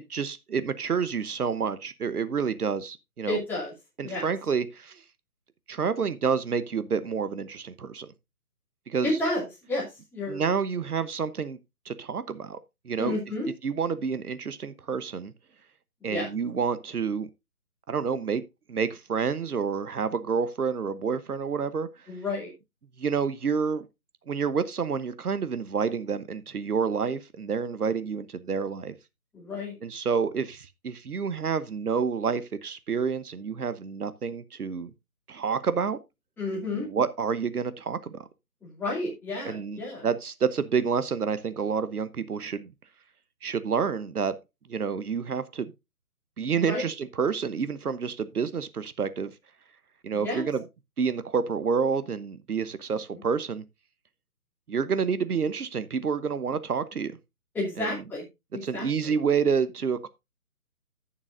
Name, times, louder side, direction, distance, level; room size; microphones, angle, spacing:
voice 1, 0.1-3.4 4.0-5.0 5.7-8.1 8.9-9.1 10.3-11.6 11.8-12.6 12.8-13.2 13.6-15.3 16.0-17.3 17.9-18.4 18.7-21.9 23.0-23.9 24.3-28.9 29.8-34.9 35.3-36.0 36.8-38.2 39.4-42.7 43.4-44.4 44.7-45.7 46.4-49.3 50.0-50.6 51.0-53.6 54.7-57.1 57.8-58.0 58.6-60.1, right 6 dB, 75° right, 1.0 m, -28 dB
voice 2, 3.3-3.7 4.0-4.2 9.0-10.4 13.0-13.5 16.1-16.3 22.1-22.5 29.3-29.8 36.4-36.9 38.6-40.1 46.5-46.9 50.1-50.4 57.5-58.3 58.5-59.1, left 2 dB, 5° left, 2.6 m, -31 dB
15.5 x 7.2 x 2.5 m
figure-of-eight pair, 160°, 45 cm